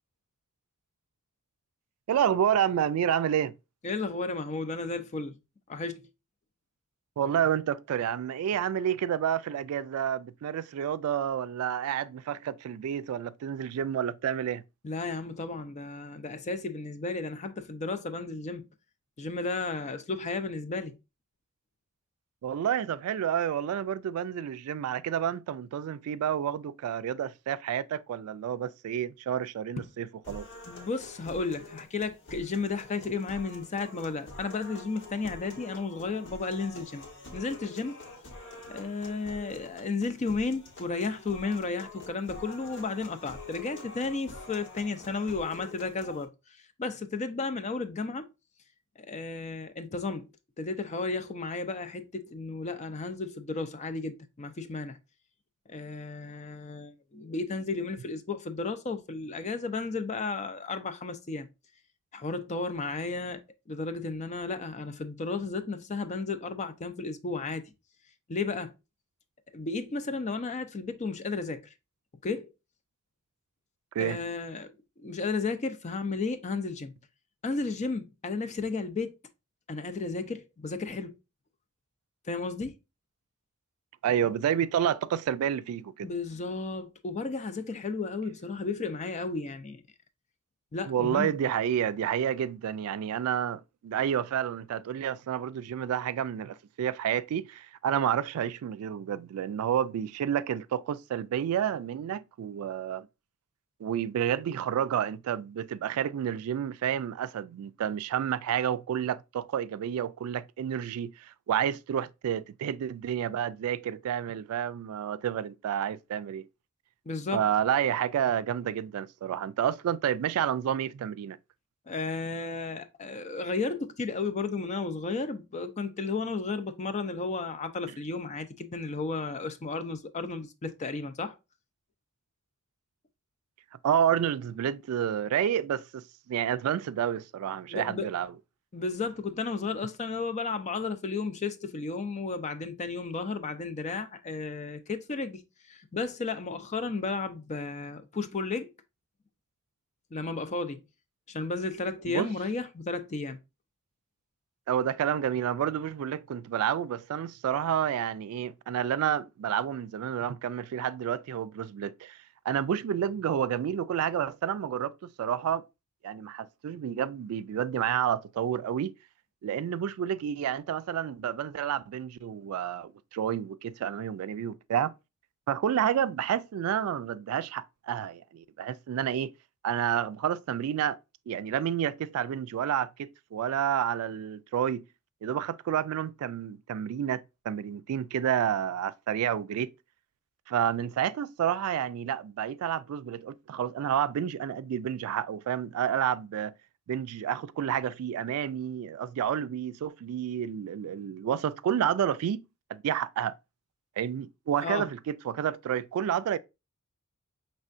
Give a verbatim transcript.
ايه الاخبار يا عم امير؟ عامل ايه؟ ايه الاخبار يا محمود؟ انا زي الفل، وحشني. والله وانت اكتر يا عم. ايه عامل ايه كده بقى في الاجازه؟ بتمارس رياضه ولا قاعد مفخد في البيت ولا بتنزل جيم ولا بتعمل ايه؟ لا يا عم، طبعا ده ده اساسي بالنسبه لي. ده انا حتى في الدراسه بنزل جيم. الجيم ده اسلوب حياه بالنسبه لي. والله طب حلو قوي. والله انا برضو بنزل الجيم. على كده بقى انت منتظم فيه بقى واخده كرياضه اساسيه في حياتك، ولا اللي هو بس ايه شهر شهرين الصيف وخلاص؟ بص هقول لك، هحكي لك الجيم ده حكايته ايه معايا من ساعه ما بدات. انا بدات الجيم في تانية اعدادي، انا وصغير بابا قال لي انزل جيم. نزلت الجيم. آه نزلت يومين وريحت، ويومين وريحت، والكلام ده كله، وبعدين قطعت. رجعت تاني في, في تانية ثانوي وعملت ده كذا برضه. بس ابتديت بقى من اول الجامعه. آه، انتظمت، ابتديت الحوار ياخد معايا بقى حتة انه لا انا هنزل في الدراسة عادي جدا، ما فيش مانع. آه، بقيت انزل يومين في الاسبوع في الدراسة، وفي الاجازة بنزل بقى اربع خمس ايام. الحوار اتطور معايا لدرجة ان انا لا انا في الدراسة ذات نفسها بنزل اربع ايام في الاسبوع عادي. ليه بقى؟ بقيت مثلا لو انا قاعد في البيت ومش قادر اذاكر، اوكي، اوكي. آه مش قادر اذاكر، فهعمل ايه؟ هنزل جيم. انزل الجيم انا نفسي راجع البيت، انا قادر اذاكر، بذاكر حلو. فاهم قصدي؟ ايوه، زي بيطلع الطاقه السلبيه اللي فيك وكده. بالظبط، وبرجع اذاكر حلو قوي بصراحه، بيفرق معايا قوي يعني. لا والله مهم. دي حقيقة، دي حقيقة جدا. يعني أنا أيوة فعلا أنت هتقول لي أصل أنا برضو الجيم ده حاجة من الأساسية في حياتي. أنا ما أعرفش أعيش من غيره بجد، لأن هو بيشيلك الطاقة السلبية منك و... وبجد يخرجها. أنت بتبقى خارج من الجيم فاهم أسد، أنت مش همك حاجة وكلك طاقة إيجابية وكلك إنرجي، وعايز تروح ت- تتهد الدنيا بقى، تذاكر، تعمل فاهم وات ايفر أنت عايز تعمل إيه. بالظبط. فلا هي حاجة جامدة جدا الصراحة. أنت أصلا طيب ماشي على نظام إيه في تمرينك؟ آه آه، غيرته كتير قوي برضو من انا وصغير. ب- كنت اللي هو انا وصغير بتمرن اللي هو عضله في اليوم عادي جدا، اللي هو اسمه ارنولد ارنولد سبليت تقريبا، صح؟ اه ارنولد سبليت آه، رايق بس الس- يعني ادفانسد قوي الصراحه، مش ب... اي حد ب... بيلعبه. بالظبط، كنت انا وصغير اصلا اللي هو بلعب بعضله في اليوم، شيست في اليوم، وبعدين تاني يوم ظهر، بعدين دراع، آه كتف، رجل. بس لا مؤخرا بلعب آه بوش بول ليج لما ابقى فاضي، عشان بنزل تلات ايام بص، مريح وتلات ايام. هو ده كلام جميل. انا برضو مش بقول لك كنت بلعبه، بس انا الصراحه يعني ايه، انا اللي انا بلعبه من زمان واللي انا مكمل فيه لحد دلوقتي هو برو سبليت. انا بوش بالليج هو جميل وكل حاجه، بس انا لما جربته الصراحه يعني ما حسيتوش بيجاب بي بيودي معايا على تطور قوي. لان بوش بالليج ايه يعني، انت مثلا ب- بنزل العب بنج و- وتراي وكتف امامي وجانبي وبتاع، فكل حاجه بحس ان انا ما بديهاش حقها. يعني بحس ان انا ايه، انا بخلص تمرينه يعني لا مني ركزت على البنج ولا على الكتف ولا على التراي. يا دوب اخدت كل واحد منهم تم... تمرينه تمرينتين كده على السريع وجريت. فمن ساعتها الصراحه يعني لا بقيت العب بروس بليت. قلت خلاص انا لو العب بنج انا ادي البنج حقه فاهم، العب بنج اخد كل حاجه فيه، امامي قصدي علوي سفلي ال... ال... الوسط، كل عضله فيه اديها حقها فاهمني. وهكذا في اه الكتف وهكذا في التراي، كل عضله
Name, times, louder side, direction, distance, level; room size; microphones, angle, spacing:
voice 1, 2.1-3.5 7.2-14.6 22.4-30.5 73.9-74.2 84.0-86.1 90.9-103.1 103.8-116.4 117.3-121.4 133.8-138.3 152.1-152.3 154.7-162.2 162.5-165.7 166.0-168.9 169.4-174.9 175.5-179.3 179.6-181.0 181.3-184.8 185.2-189.7 190.5-196.5 196.9-202.4 202.7-203.3 204.0-206.4, right 9 dB, 90° right, 0.3 m, -29 dB
voice 2, 3.8-5.4 5.7-6.1 14.8-18.7 19.2-21.0 30.7-37.0 37.3-37.9 38.7-46.3 46.8-48.3 49.0-50.3 50.6-55.0 55.7-61.5 62.1-63.4 63.7-67.6 68.3-68.7 69.5-71.6 72.2-72.5 74.0-74.7 75.0-76.9 77.4-79.2 79.7-81.1 82.3-82.8 86.0-89.8 90.7-91.3 117.1-117.5 121.9-131.4 137.7-138.1 138.7-145.4 145.7-148.7 150.1-150.8 151.3-153.4 204.6-204.9, left 4 dB, 35° left, 0.5 m, -33 dB
sound 1, 30.2-46.2, left 2 dB, 60° left, 1.1 m, -46 dB
5.4 x 3.3 x 2.5 m
head